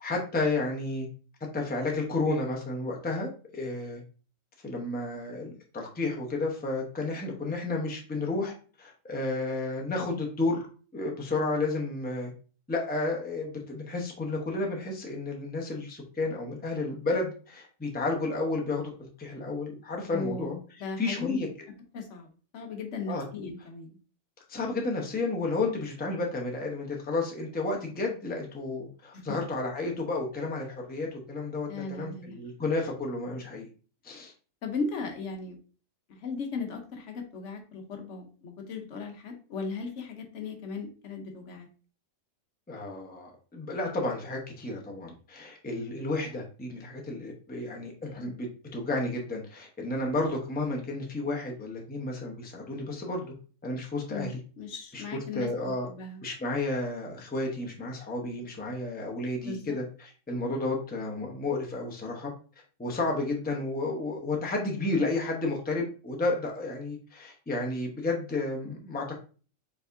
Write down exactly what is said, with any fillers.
حتى يعني حتى في علاج الكورونا مثلًا وقتها آآ، في لمّا التلقيح وكده، فكان إحنا كنا إحنا مش بنروح آآ، ناخد الدور بسرعة لازم لأ، بت بنحس كنا كلنا بنحس إن الناس السكان أو من أهل البلد بيتعالجوا الأول، بياخدوا التلقيح الأول، عارفة الموضوع، أوه! ده في هيكون شوية كده على فكرة صعب، صعب جدًا آه. نفسيًا كمان. صعب جدًا نفسيًا، واللي هو أنتِ مش بتتعاملي بقى كبني آدم، أنتِ خلاص أنتِ وقت الجد لأ، أنتم ظهرتوا على حقيقته بقى والكلام عن الحريات والكلام دوّة، ده لا، لا، كلام لا، في لأ. الكنافة كلّه ما مش حقيقي. طب أنت يعني هل دي كانت أكتر حاجة بتوجعك في الغُربة وما كنتش بتقولها لحد، والّا هل في حاجات تانية كمان كانت بتوجعك؟ آه، ب لأ طبعًا في حاجات كتيرة طبعًا، ال الوحدة دي من الحاجات اللي ب يعني بت بتوجعني جدًا، إن أنا برضك مهمًا كان في واحد والّا اتنين مثلًا بيساعدوني، بس برضه أنا مش في وسط إمم، أهلي، مش مش في معاك وسط الناس اللي آه، بتحبها. مش معايا إخواتي، مش معايا أصحابي، مش معايا أولادي بالضبط. كده، الموضوع دوّة م مُقرف أوي الصراحة، وصعب جدًا و و وتحدي كبير لأي حد مغترب، وده ده يعني يعني بجد ما أعتق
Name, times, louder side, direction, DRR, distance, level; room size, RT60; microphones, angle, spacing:
voice 1, 0.0-1.1 1.5-4.0 4.6-10.6 10.9-12.3 12.7-18.9 19.2-20.5 21.0-21.5 23.1-23.2 24.5-33.7 34.0-34.3 42.7-48.5 48.7-53.3 53.6-54.4 54.9-55.9 56.2-62.3 62.8-69.1, left 2 dB, 10° left, 0 dB, 0.6 m, -32 dB
voice 2, 20.1-21.4 21.9-24.0 29.1-29.4 31.7-32.4 34.6-35.6 36.1-41.7 54.1-54.3 54.6-56.2 59.4-59.8, left 4 dB, 65° left, 4 dB, 1.0 m, -37 dB
4.7 x 3.4 x 2.5 m, 0.38 s
omnidirectional pair, 1.4 m